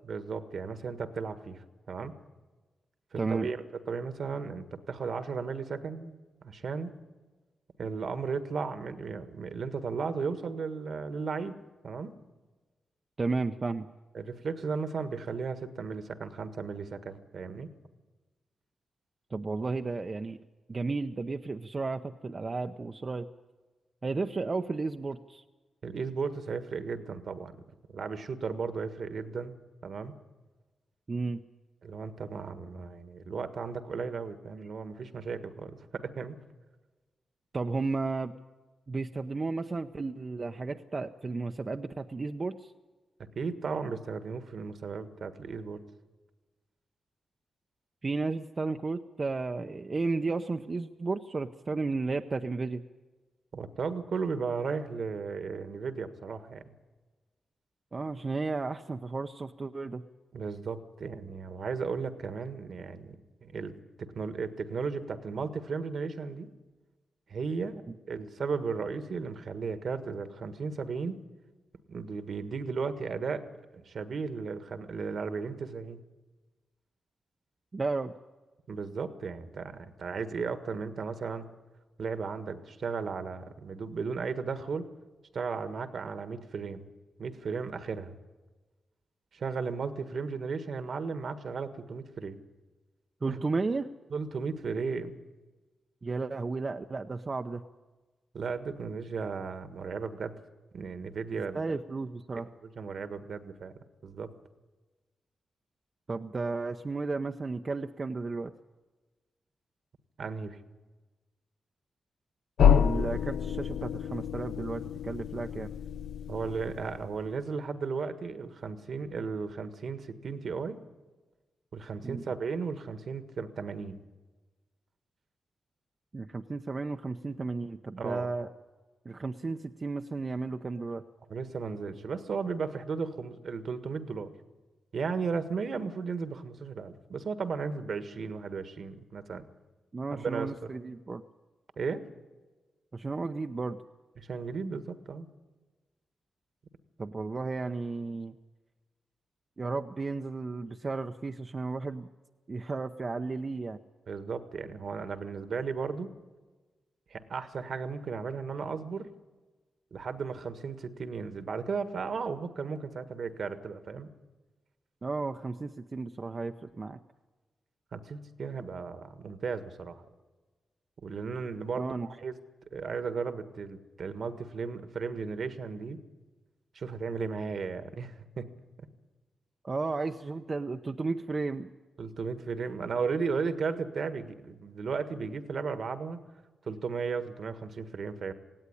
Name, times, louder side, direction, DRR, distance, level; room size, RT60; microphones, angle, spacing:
voice 1, 0.1-2.1 3.1-6.2 6.4-7.0 7.8-11.5 11.8-12.2 14.1-17.7 25.8-27.5 27.9-29.5 29.8-30.1 31.8-36.4 43.3-45.8 53.5-56.6 60.3-63.2 63.4-66.5 67.3-67.8 68.1-71.2 71.9-73.5 73.7-76.0 78.7-81.5 82.0-84.9 85.3-86.9 87.2-88.2 89.3-92.4 93.3-93.4 94.1-95.2 98.3-100.4 100.7-101.6 102.7-103.7 104.0-104.3 110.2-110.6 116.3-120.8 121.7-124.0 128.0-128.3 131.3-134.3 134.9-139.5 140.1-140.5 141.8-142.0 144.2-145.3 154.1-156.1 157.1-159.1 159.9-164.1 167.9-170.0 171.0-172.3 172.7-176.0 176.7-178.5 182.0-186.2 186.7-188.3, right 5 dB, 70° right, 10 dB, 1.6 m, -35 dB
voice 2, 3.2-3.5 13.2-13.9 19.3-20.4 20.7-23.3 24.0-25.4 31.1-31.4 37.5-38.3 38.9-42.7 48.0-52.8 57.9-60.0 67.9-68.0 77.7-78.1 93.2-93.9 96.0-97.6 101.5-102.5 106.1-108.5 112.7-115.7 122.0-122.2 126.1-128.5 129.0-131.0 139.9-141.2 142.9-143.8 147.0-148.3 149.6-152.1 152.5-153.8 165.0-167.0 171.8-172.1 179.6-181.7, right 3 dB, 45° right, 6 dB, 0.8 m, -33 dB
sound 1, 112.6-117.3, left 8 dB, 85° left, 0.6 m, -28 dB
18.5 x 16.5 x 9.9 m, 1.2 s
cardioid pair, 55°, 0 cm